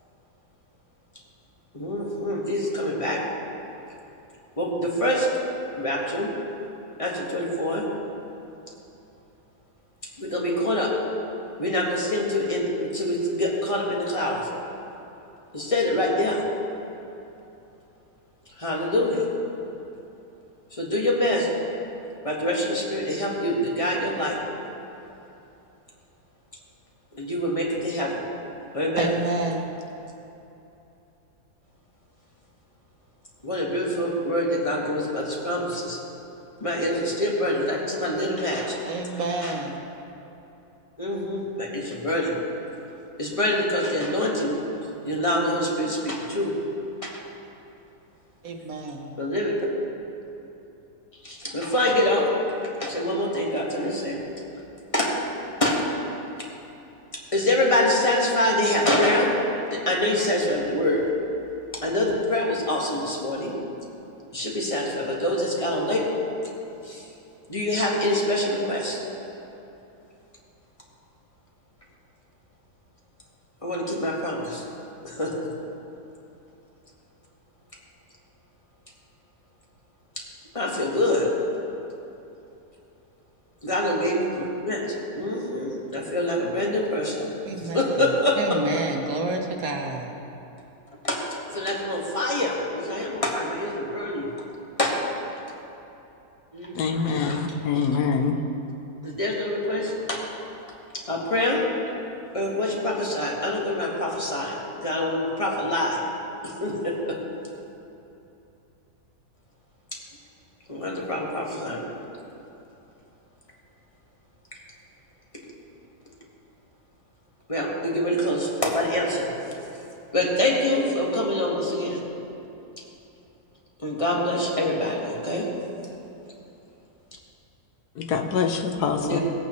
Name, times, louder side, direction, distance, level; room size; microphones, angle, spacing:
voice 1, 1.7-3.2 4.6-5.3 5.8-6.3 7.0-7.8 10.2-10.9 11.6-14.5 15.5-16.4 18.6-19.2 20.7-21.5 22.2-24.4 27.1-28.2 28.7-29.1 33.4-36.0 36.6-38.9 39.4-39.5 41.0-42.4 43.2-44.6 45.0-46.5 47.0-47.1 49.2-49.5 51.2-52.3 52.6-54.2 54.9-55.1 55.6-55.8 57.1-59.3 59.7-61.1 61.7-63.5 64.3-66.1 66.8-67.1 67.5-69.0 73.6-74.6 75.0-75.5 80.5-81.3 83.6-87.3 87.7-88.4 91.0-91.2 91.5-94.3 94.8-94.9 96.5-97.4 99.0-100.2 100.9-101.6 102.3-106.0 106.4-107.2 109.9-110.0 110.7-111.8 117.5-119.3 120.1-122.0 123.8-125.5 129.0-129.2, left 1 dB, 20° left, 1.4 m, -25 dB
voice 2, 28.9-29.7 38.9-39.8 48.4-49.2 87.5-88.0 88.4-90.1, right 2 dB, 65° right, 1.4 m, -29 dB
voice 3, 96.7-98.4 128.0-129.2, left 6 dB, 85° left, 1.4 m, -25 dB
17.5 x 8.5 x 3.1 m
omnidirectional pair, 1.7 m